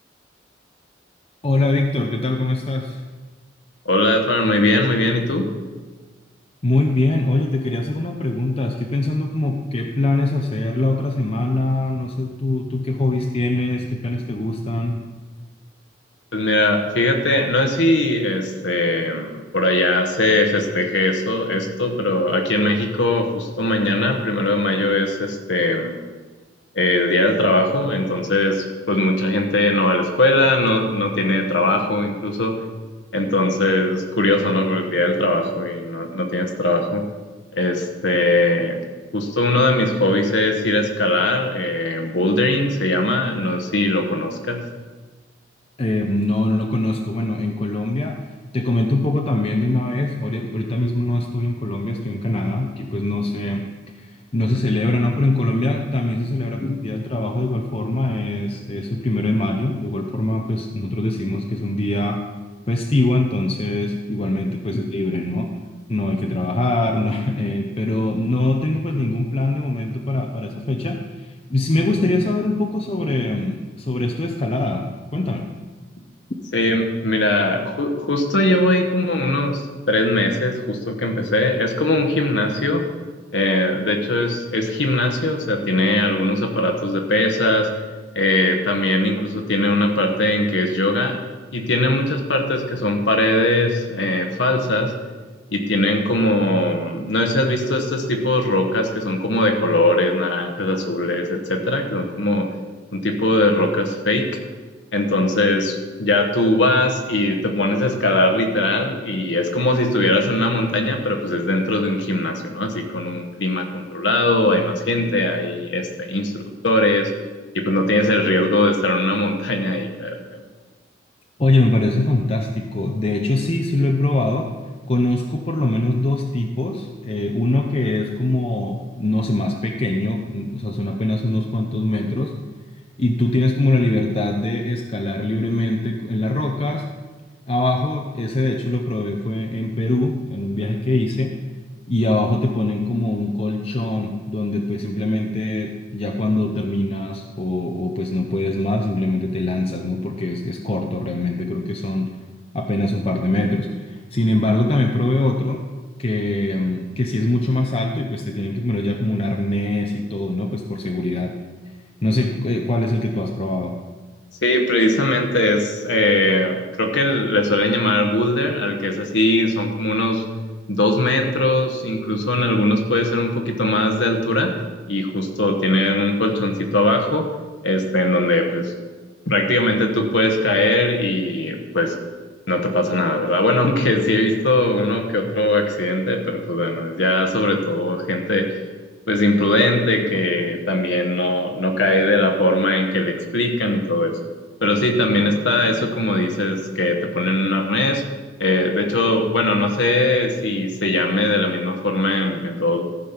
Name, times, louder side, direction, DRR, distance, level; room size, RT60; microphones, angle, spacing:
voice 1, 1.4-3.0 6.6-15.0 45.8-48.2 48.5-53.7 54.0-54.1 54.3-62.2 62.7-65.5 65.9-71.0 71.5-75.5 121.4-124.5 124.9-132.4 133.0-136.9 137.5-141.4 141.9-152.1 152.5-155.6 156.0-161.4 162.0-163.8, left 2 dB, 30° left, 2 dB, 0.7 m, -22 dB
voice 2, 3.8-5.5 16.3-25.9 26.7-32.6 33.1-37.0 37.5-38.8 39.1-44.6 76.5-82.8 83.3-87.7 88.1-91.2 91.5-94.9 95.5-102.5 102.9-104.3 104.9-117.1 117.5-120.4 164.4-170.2 170.7-174.5 174.9-177.3 177.6-178.7 179.3-182.0 182.5-188.5 189.1-194.1 194.6-198.0 198.4-202.8, left 1 dB, 75° left, 4 dB, 1.2 m, -20 dB
14.5 x 5.2 x 5.8 m, 1.3 s
head